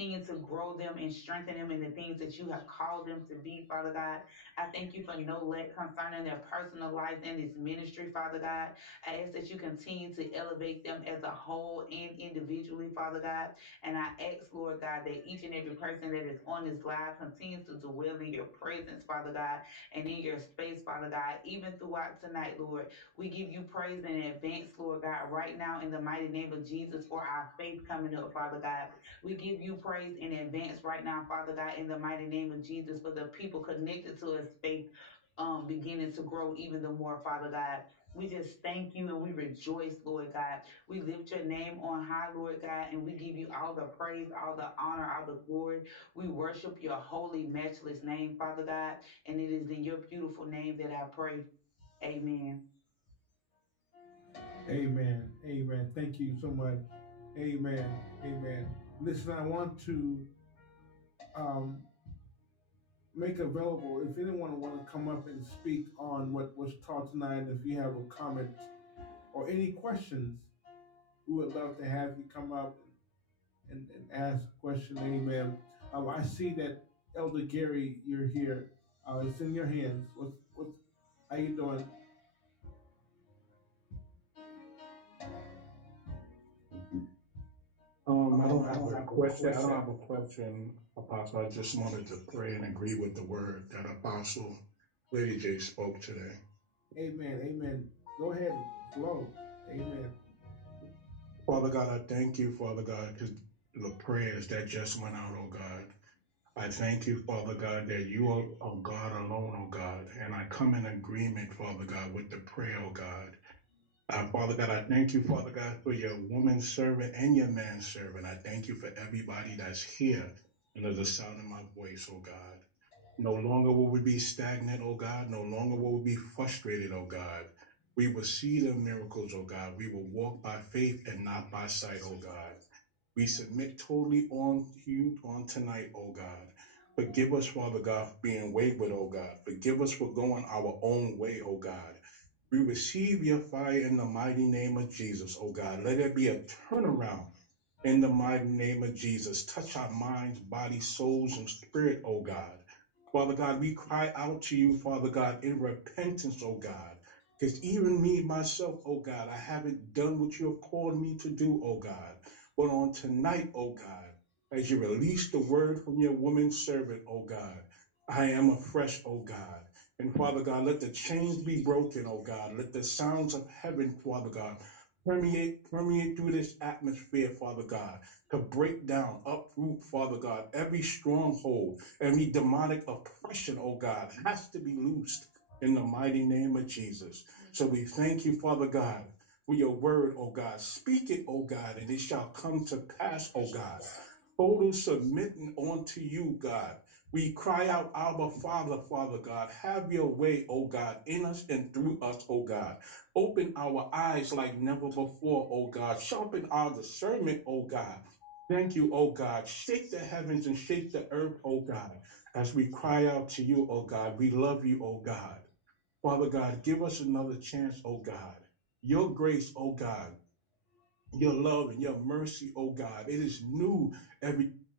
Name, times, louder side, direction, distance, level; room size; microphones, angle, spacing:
voice 1, 0.0-37.8 38.1-51.4 52.0-52.6, left 5 dB, 50° left, 1.2 m, -39 dB
voice 2, 53.9-60.2 60.6-61.0 61.3-62.1 63.1-70.3 70.6-70.9 71.3-72.9 73.7-76.7 77.1-78.6 79.0-80.3 80.5-80.7 81.3-82.1 82.6-82.8 84.4-87.1 87.3-87.4 88.3-89.8 91.8-92.0 96.9-101.5 103.9-104.0 106.6-106.7 120.0-120.2 122.9-123.2 131.6-131.7 132.0-132.1 136.9-137.0 147.8-147.9 171.3-171.4 185.5-185.6 193.4-193.5 193.8-194.2 208.2-208.5, left 2 dB, 70° left, 1.0 m, -38 dB
voice 3, 88.1-90.7 91.1-94.6 95.1-96.4 101.5-103.3 103.7-105.9 106.6-113.5 114.1-120.3 120.8-122.6 123.2-127.4 128.0-132.5 133.2-142.2 142.5-147.3 147.8-152.8 153.1-164.1 164.5-167.6 168.1-183.0 183.3-185.2 185.6-189.1 189.5-196.7 197.1-208.0 208.5-215.4 216.0-218.4 218.8-220.1 221.1-224.4, right 4 dB, 60° right, 0.5 m, -32 dB
2.6 x 2.2 x 3.1 m
omnidirectional pair, 1.3 m